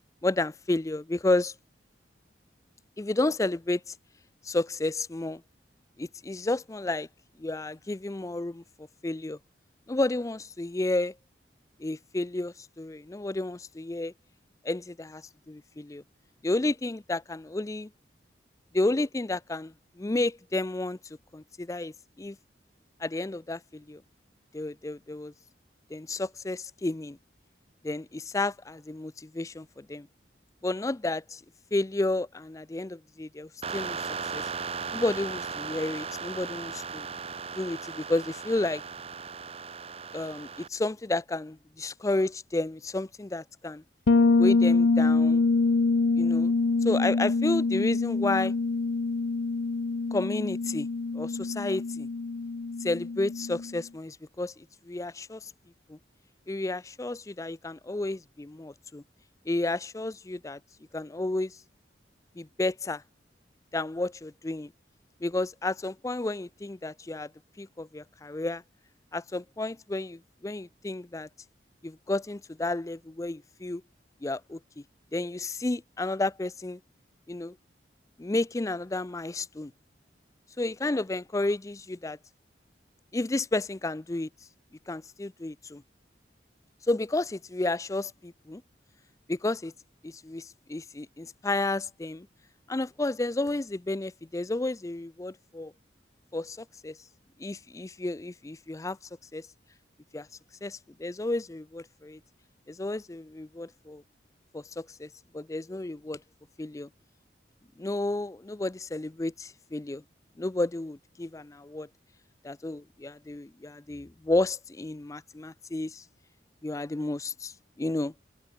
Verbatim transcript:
more than failure. Because if you don't celebrate success more, it is just more like you are giving more room for failure. Nobody wants to hear a failure story. Nobody wants to hear anything that has to do with failure. The only thing that can only the only thing that can make them want to consider is if at the end of that failure there, there, there was then success came in, then it served as a motivation for them. But not that failure and at the end of the day there was still no success. Nobody wants to hear it. Nobody wants to do it because they feel like um, it's something that can discourage them. It's something that can weigh them down, you know. So I, I feel the reason why community or society celebrates success more is because it reassures people. It reassures you that you can always be more too. It reassures you that you can always be better than what you're doing. Because at some point when you think that you are at the peak of your career, at some point when you when you think that you've gotten to that level where you feel you are okay, then you see another person, you know, making another milestone. So it kind of encourages you that if this person can do it, you can still do it too. So because it reassures people, because it it, res- it inspires them, and of course there's always a benefit, there's always a reward for for success. If if you if if you have success, if you are successful, there's always a reward for it. There's always a reward for for success, but there's no reward for failure. No, nobody celebrates failure. Nobody would give an award that, oh, you are the you are the worst in mathematics, you are the most, you know,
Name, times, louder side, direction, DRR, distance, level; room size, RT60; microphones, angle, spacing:
voice 1, 0.2-1.5 3.0-3.9 4.4-5.4 6.0-7.1 7.4-9.4 9.9-11.1 11.8-14.1 14.6-16.0 16.4-17.9 18.7-22.4 23.0-24.0 24.5-25.3 25.9-27.2 27.8-30.1 30.6-31.4 31.7-34.5 34.9-37.1 37.6-38.8 40.1-43.8 44.4-45.4 46.1-46.5 46.8-48.5 50.1-50.9 51.1-52.1 52.8-55.5 55.9-56.0 56.5-59.0 59.5-60.6 60.9-61.6 62.4-63.0 63.7-64.7 65.2-67.3 67.6-68.6 69.1-71.3 71.8-73.8 74.2-74.6 75.1-76.8 77.3-77.6 78.2-79.7 80.6-82.2 83.1-84.3 84.9-85.8 86.9-88.6 89.3-89.7 90.0-92.3 92.7-95.7 96.3-97.0 97.4-99.0 99.3-99.5 100.1-100.3 100.6-102.2 102.7-104.0 104.5-106.2 106.6-106.9 107.8-110.0 110.4-111.9 112.4-116.0 116.6-118.1, left 2 dB, 20° left, 0.4 m, -31 dB
sound 1, 33.6-40.7, right 5 dB, 35° right, 1.1 m, -37 dB
Bass guitar, 44.1-53.7, left 3 dB, 70° left, 0.6 m, -25 dB
open air
head